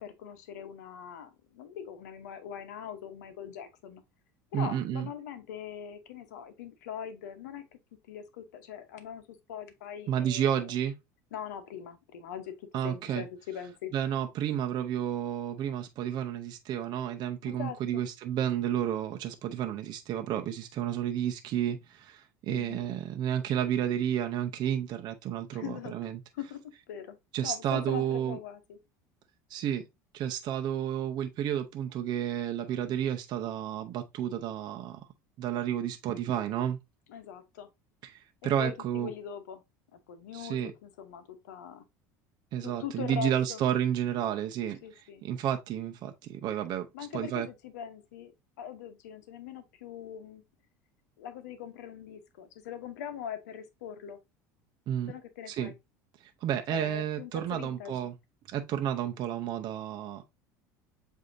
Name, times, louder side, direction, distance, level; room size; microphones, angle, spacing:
voice 1, 0.0-4.0 4.5-7.8 8.1-10.7 11.3-13.9 17.4-18.1 22.5-23.0 25.5-25.9 26.3-27.2 27.4-28.8 37.1-37.7 38.6-39.6 39.9-41.8 42.6-43.6 44.8-45.2 46.9-48.3 48.6-50.4 51.2-54.2 55.1-55.8 56.7-58.0, left 8 dB, 85° left, 0.8 m, -42 dB
voice 2, 4.5-5.1 10.1-10.9 12.7-26.8 27.3-28.4 29.5-29.8 30.1-35.0 35.4-36.8 38.0-39.1 40.3-40.7 42.5-47.5 54.9-55.1 55.5-55.7 56.4-58.2 58.5-60.3, right 10 dB, 50° right, 0.7 m, -31 dB
7.5 x 2.7 x 2.6 m
supercardioid pair, 90°, 9 cm